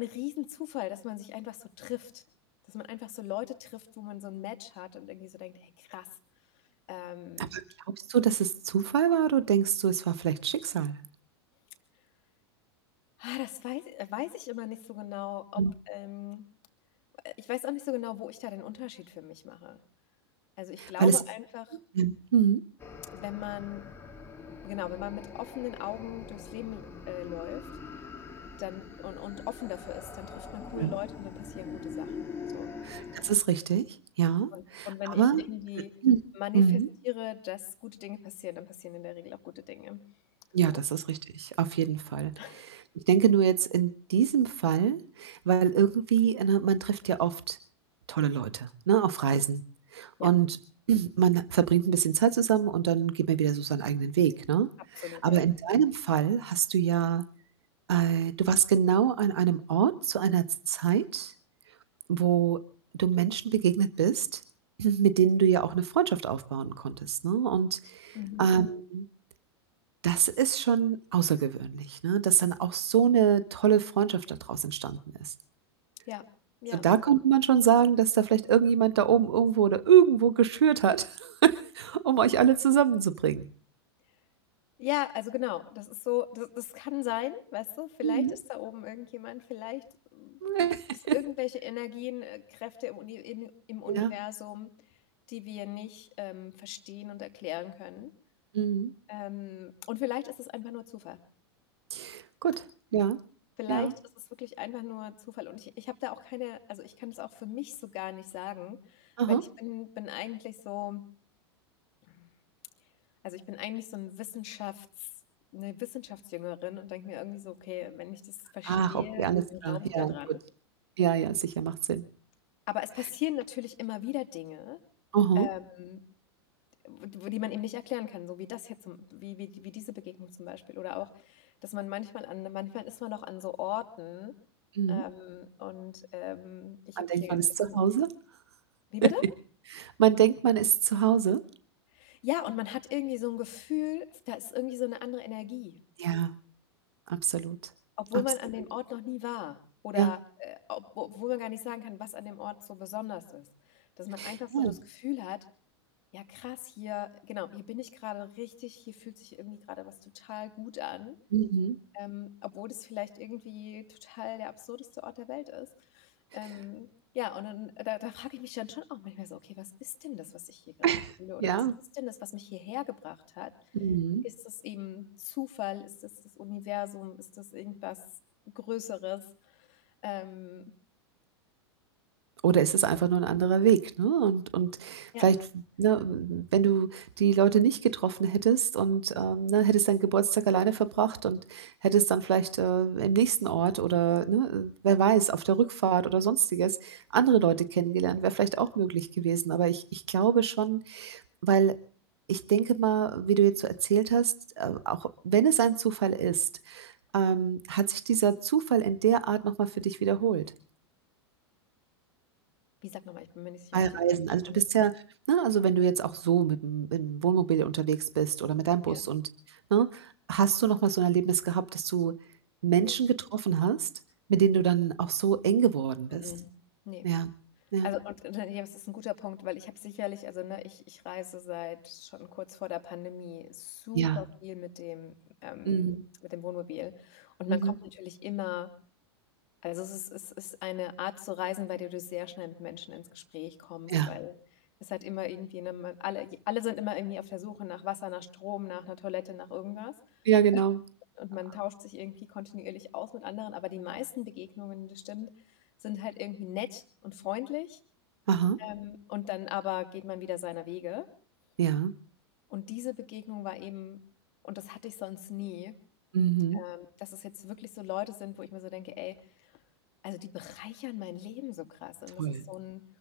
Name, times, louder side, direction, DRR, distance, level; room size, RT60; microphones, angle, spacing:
voice 1, 0.0-2.2 2.7-6.1 6.9-7.5 13.2-16.4 17.2-19.8 20.6-21.8 23.1-23.8 24.6-27.6 28.6-32.7 34.5-35.9 36.3-36.8 37.0-40.0 42.4-42.6 50.2-50.3 55.0-55.4 68.1-68.5 76.1-76.2 76.6-76.8 84.8-89.8 90.1-90.4 91.1-94.7 95.3-98.1 99.1-101.2 103.6-103.9 104.4-111.0 112.2-112.3 113.2-115.1 115.5-118.2 118.5-120.4 122.7-124.8 125.3-126.0 126.8-134.3 134.9-137.4 137.7-137.8 138.9-139.2 141.9-145.8 148.0-149.6 149.8-153.5 153.7-155.4 156.1-161.2 161.9-165.7 165.9-166.9 167.1-170.9 171.2-171.7 171.9-173.5 174.2-176.1 176.4-178.0 178.5-179.2 179.7-180.6 185.1-185.2 212.8-213.8 214.1-214.2 214.4-214.6 218.9-219.0 222.8-222.9 226.1-226.5 226.8-227.1 227.8-235.1 235.4-235.9 236.2-238.7 239.6-244.4 244.8-249.9 250.5-250.6 251.2-255.3 255.8-257.8 258.6-261.1 262.5-264.0 264.4-265.7 266.5-269.2 270.0-272.8, left 18 dB, 45° left, 6 dB, 2.9 m, -38 dB
voice 2, 8.1-11.0 15.6-15.7 20.8-21.2 21.9-22.6 30.7-30.9 32.8-33.9 34.2-35.4 36.0-36.2 36.5-36.9 40.5-47.6 48.1-49.6 49.9-50.6 50.9-54.7 55.0-57.2 57.9-61.3 62.1-62.6 63.0-64.4 64.8-69.0 70.0-75.3 76.7-83.5 88.0-88.3 90.4-91.1 93.9-94.1 98.5-98.9 101.9-102.6 102.9-103.2 103.7-103.9 109.2-109.4 118.7-120.1 121.0-122.0 125.1-125.5 134.8-135.0 137.0-138.1 139.7-141.4 146.0-146.3 147.1-147.6 150.0-150.1 154.2-154.7 161.3-161.8 170.8-171.1 171.4-171.7 173.8-174.2 182.4-185.4 185.8-201.7 202.3-210.4 213.7-214.9 215.3-219.2 219.7-222.1 222.6-223.9 224.3-226.2 227.0-227.3 227.7-227.9 233.9-234.2 235.6-236.0 237.5-237.7 243.9-244.1 250.3-250.8 258.3-258.6 261.6-261.9 266.1-266.6 272.2-272.4, right 9 dB, 70° right, 13 dB, 1.2 m, -25 dB
sound 1, 22.8-33.4, left 5 dB, 15° left, 3.1 m, -43 dB
25.5 x 14.0 x 3.8 m, 0.43 s
figure-of-eight pair, 95°, 14 cm